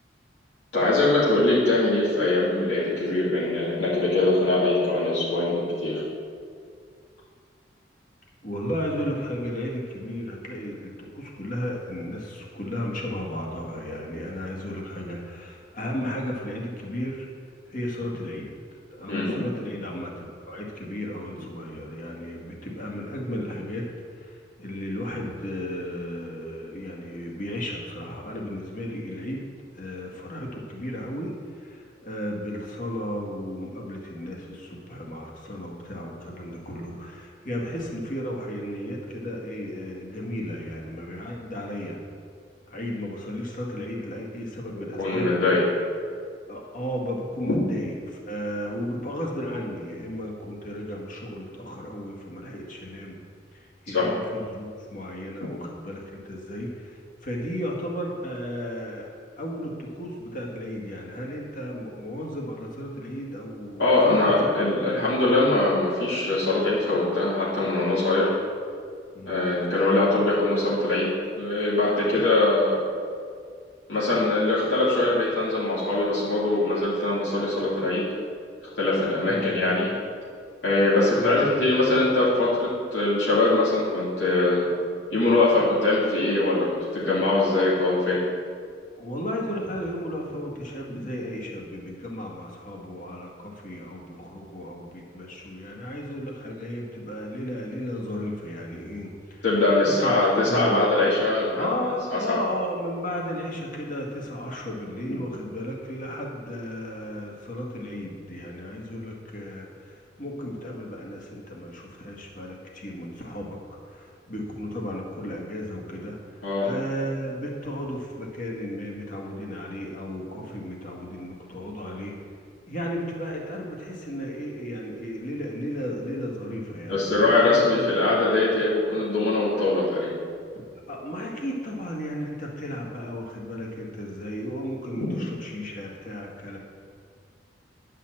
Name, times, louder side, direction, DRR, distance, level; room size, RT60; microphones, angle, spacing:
voice 1, 0.7-6.0 19.1-19.4 44.7-45.6 47.5-47.6 53.9-54.1 63.8-68.3 69.3-71.1 71.4-72.8 73.9-78.0 78.8-79.9 80.6-84.7 85.1-88.2 90.9-91.0 99.4-101.7 102.1-102.4 116.4-116.7 126.9-130.1 134.9-135.2, left 2 dB, 85° left, -10 dB, 2.7 m, -22 dB
voice 2, 8.4-17.3 17.7-23.9 24.1-29.5 29.7-42.0 42.7-45.3 46.5-53.2 53.5-64.3 64.9-65.3 69.1-69.3 79.2-79.5 81.2-81.7 89.0-99.4 99.8-100.2 100.5-100.8 101.5-122.1 122.7-127.9 130.9-136.6, equal, 50° left, -1 dB, 1.9 m, -34 dB
10.0 x 5.7 x 7.6 m, 2.2 s
head